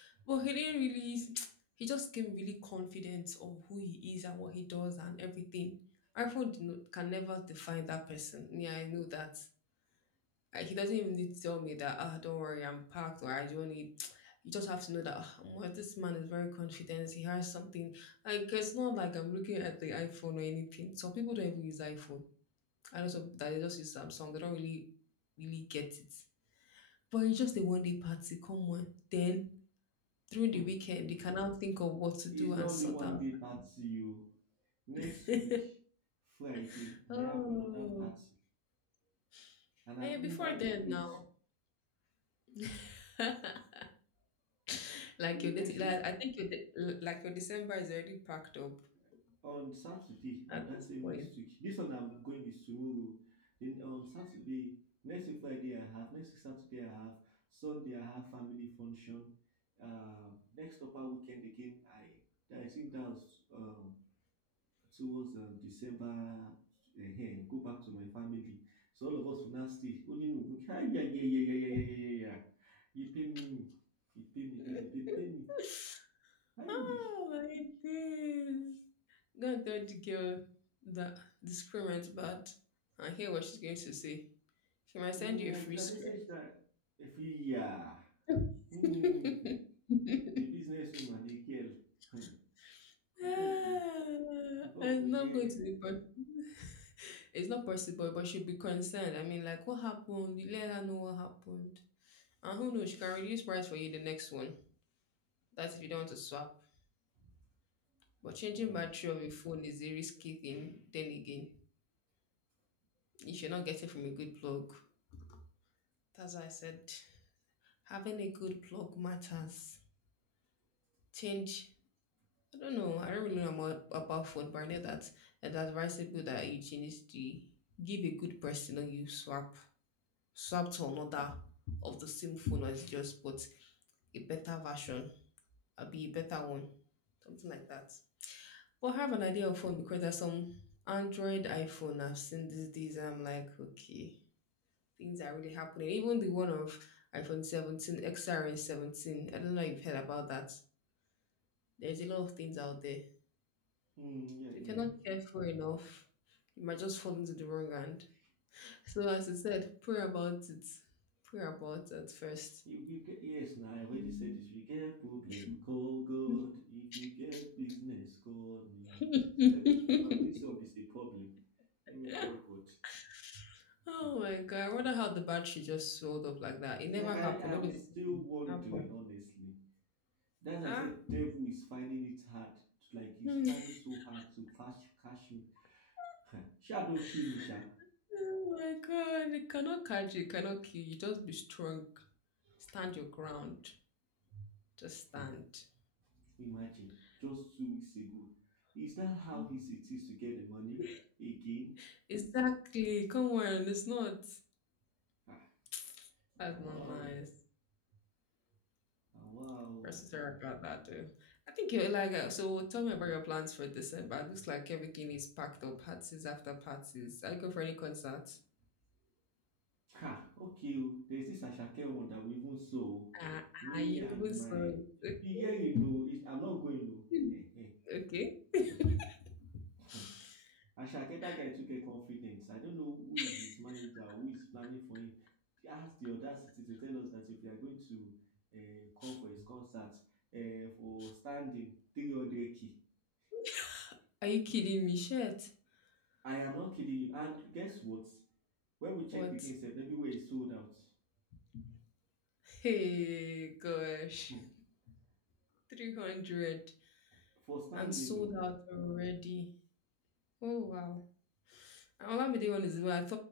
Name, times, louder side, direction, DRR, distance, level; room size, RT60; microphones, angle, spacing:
voice 1, 0.0-1.5 1.8-5.7 6.1-9.5 10.5-22.2 22.9-24.8 25.4-26.2 26.7-29.5 30.3-33.2 35.0-35.7 36.7-38.1 39.3-39.6 40.0-41.2 42.5-43.8 44.7-48.8 50.5-50.6 51.0-51.3 71.7-71.8 74.6-75.2 75.5-76.0 76.7-78.8 79.3-80.4 80.8-82.5 83.0-84.2 84.9-86.2 88.3-88.4 88.8-89.5 89.9-90.4 90.9-91.1 92.2-92.3 92.6-101.7 102.1-104.6 105.5-106.5 108.2-111.5 113.2-114.8 116.1-117.1 117.9-119.8 121.1-121.7 122.5-127.4 127.8-129.7 130.4-131.4 131.7-133.7 134.1-135.1 135.8-136.7 137.3-140.6 140.9-144.1 145.0-150.6 151.8-153.0 154.6-156.0 156.6-158.0 158.5-160.8 161.3-162.6 163.9-164.4 165.3-165.4 166.3-166.4 167.3-167.4 168.9-170.3 172.0-172.3 172.8-177.8 178.1-178.2 178.5-178.8 180.6-181.2 183.2-183.8 184.1-184.2 186.0-186.2 187.0-187.5 188.1-191.9 192.7-193.7 194.8-195.6 199.3-199.5 200.8-201.0 201.8-204.4 205.7-206.1 206.4-207.3 209.8-218.4 223.1-225.5 225.7-225.9 227.1-227.3 227.9-229.2 229.9-230.6 231.2-231.4 233.2-233.9 239.0-239.2 241.0-241.1 243.3-243.9 244.2-245.5 249.1-249.3 251.5-251.6 252.4-254.4 255.7-256.6 257.8-259.5 260.4-261.0 261.5-263.2, left 6 dB, 85° left, 6 dB, 1.1 m, -39 dB
voice 2, 32.3-34.3 34.9-35.5 36.3-38.3 39.9-41.0 45.3-45.9 49.4-54.8 55.0-59.3 59.8-62.2 62.5-64.0 64.9-66.6 66.9-73.7 74.1-75.4 76.6-77.1 85.2-86.6 87.0-88.1 88.7-89.3 90.3-91.8 92.1-92.4 93.2-93.8 94.6-95.5 108.5-108.9 154.0-154.9 162.7-169.0 169.5-170.2 170.4-171.4 171.9-172.6 174.0-174.1 176.9-179.7 180.4-185.9 186.3-187.7 192.4-192.9 194.3-194.5 195.1-195.3 196.4-198.3 198.7-200.9 201.2-201.8 205.3-205.5 205.8-205.9 206.5-207.2 209.1-210.0 219.9-223.2 223.6-224.7 225.2-227.1 227.6-227.7 229.8-230.2 230.8-235.1 235.6-238.1 238.5-240.0 240.3-242.7 246.2-248.2 248.8-250.9 254.3-254.5 257.4-258.4, right 1 dB, 65° right, -1 dB, 1.0 m, -43 dB
3.5 x 2.6 x 3.1 m, 0.43 s
omnidirectional pair, 1.5 m